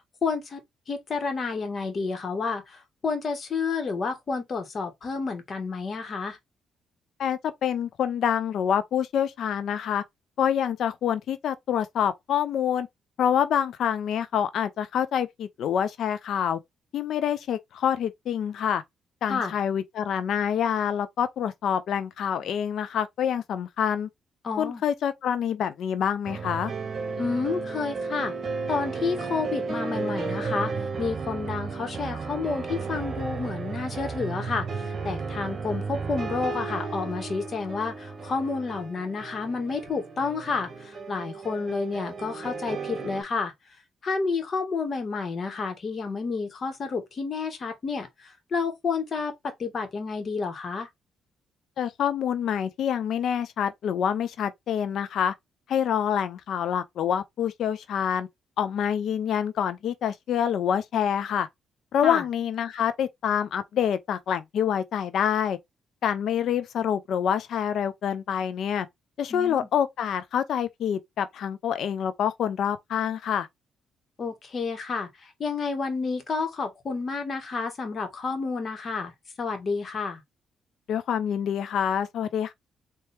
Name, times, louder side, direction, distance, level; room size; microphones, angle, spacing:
voice 1, 0.2-0.6 0.9-6.4 19.3-19.5 24.4-24.8 27.2-28.3 28.7-30.7 31.0-43.5 44.0-49.3 49.6-50.9 62.0-62.2 69.3-69.7 74.2-79.1 79.4-80.2, left 4 dB, 45° left, 1.8 m, -30 dB
voice 2, 7.2-10.0 10.4-12.9 13.2-16.6 16.9-18.8 19.2-24.1 24.6-26.7 51.8-55.3 55.7-58.3 58.6-61.5 61.9-65.6 66.0-68.9 69.2-73.5 80.9-82.5, left 8 dB, 70° left, 0.6 m, -26 dB
sound 1, 26.3-43.2, right 4 dB, 40° right, 1.5 m, -34 dB
4.4 x 3.0 x 3.4 m
cardioid pair, 85°, 0 cm